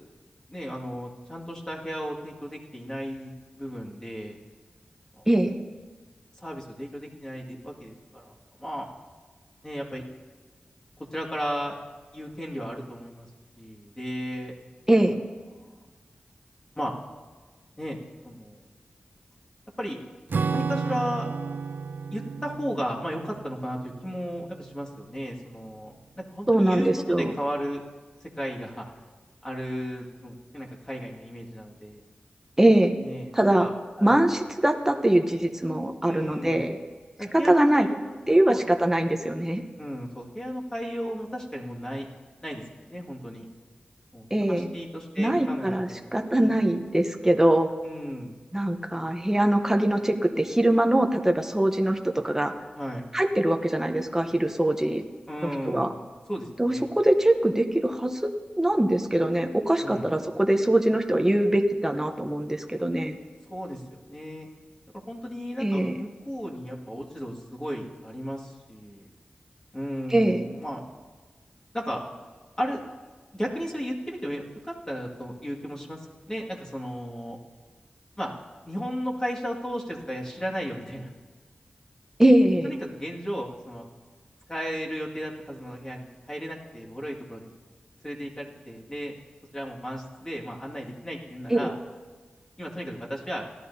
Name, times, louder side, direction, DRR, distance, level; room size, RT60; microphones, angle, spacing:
voice 1, 0.5-4.4 5.2-5.3 6.4-8.3 8.6-8.9 9.6-10.0 11.1-11.8 12.1-13.3 13.6-14.5 15.5-15.7 16.8-16.9 17.8-18.0 18.2-18.7 19.8-20.0 20.5-21.3 22.1-27.8 28.4-28.8 29.4-32.0 33.0-33.3 33.6-33.7 34.0-34.2 36.1-36.6 37.2-38.2 38.5-38.6 39.8-42.1 42.4-43.4 44.1-46.1 47.8-48.4 52.8-53.0 55.3-55.9 56.3-56.8 59.8-60.1 63.5-64.5 65.1-69.1 69.7-70.8 71.7-72.0 72.6-72.8 73.3-76.0 76.3-77.4 78.2-78.3 78.6-81.1 82.6-83.9 84.5-87.4 88.0-89.1 89.5-91.7 92.6-93.4, equal, 20° left, -2 dB, 2.0 m, -34 dB
Acoustic guitar / Strum, 20.3-25.1, right 5 dB, 70° right, 0.3 m, -33 dB
voice 2, 26.5-27.3 32.6-32.9 33.3-33.7 34.0-36.8 37.3-37.9 38.3-39.6 44.3-44.7 45.2-47.7 48.5-52.5 53.1-55.0 55.7-55.9 56.6-58.3 58.6-63.2 65.6-66.0 70.1-70.5 82.2-82.7 91.5-91.7, right 1 dB, 10° right, 4 dB, 0.9 m, -22 dB
17.5 x 12.0 x 2.7 m, 1.4 s
cardioid pair, 50°, 3 cm